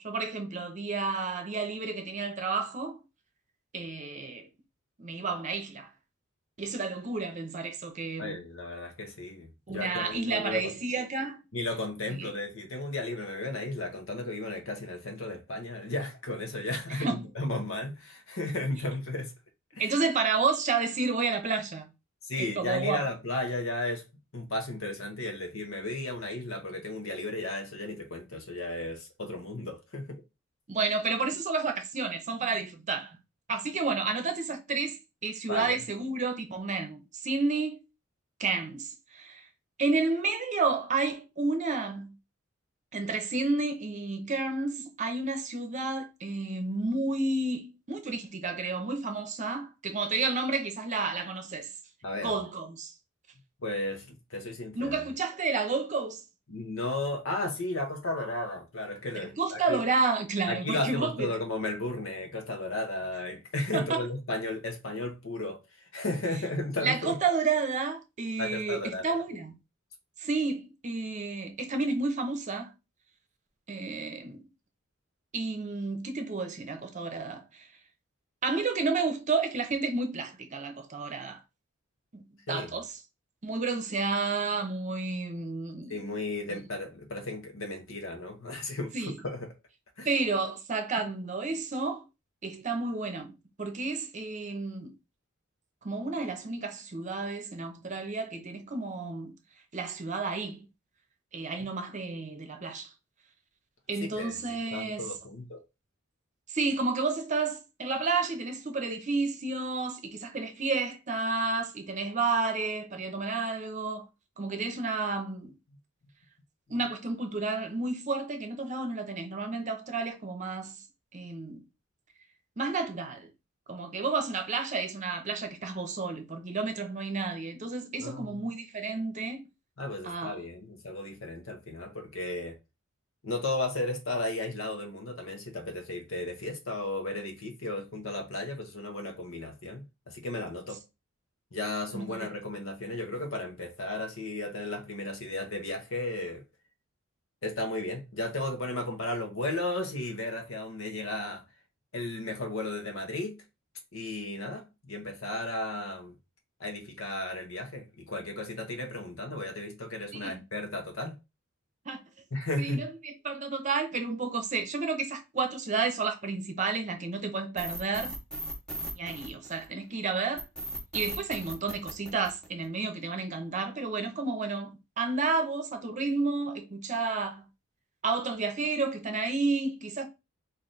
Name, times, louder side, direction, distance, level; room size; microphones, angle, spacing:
voice 1, 0.0-3.0 3.7-4.5 5.0-5.9 6.6-8.4 9.7-11.4 12.2-12.3 16.9-17.2 19.8-21.9 22.4-23.0 30.7-33.2 33.5-37.8 38.4-39.4 39.8-42.2 42.9-51.7 52.2-52.9 54.7-56.2 59.2-61.3 63.7-64.0 66.8-69.5 70.2-72.7 73.7-74.5 75.3-77.7 78.4-81.4 82.1-82.2 82.5-82.8 83.4-86.0 88.9-89.1 90.0-92.0 92.4-95.0 95.8-99.3 99.7-100.7 101.3-102.9 103.9-105.1 106.5-114.1 114.4-115.5 116.7-120.8 121.1-121.6 122.6-123.3 123.7-129.4 130.0-130.3 141.9-142.3 160.1-160.4 161.9-162.0 162.6-162.9 163.2-168.1 169.0-170.4 170.9-177.5 178.0-180.0, right 4 dB, 35° right, 0.7 m, -31 dB
voice 2, 8.2-10.8 11.5-19.3 19.7-20.0 22.2-24.0 24.3-30.2 35.5-35.8 52.0-52.3 53.6-55.0 56.5-59.8 60.5-67.2 68.4-69.2 74.3-74.4 82.5-82.8 85.9-89.5 90.0-90.1 104.0-104.4 104.7-105.6 128.0-128.4 129.8-132.6 133.2-140.8 141.5-146.4 147.4-151.4 151.9-153.4 153.9-156.2 156.6-161.2 162.3-162.8, left 2 dB, 75° left, 1.0 m, -34 dB
sound 1, 167.6-169.8 170.4-172.8, right 1 dB, 5° left, 0.9 m, -37 dB
3.2 x 2.6 x 4.0 m
head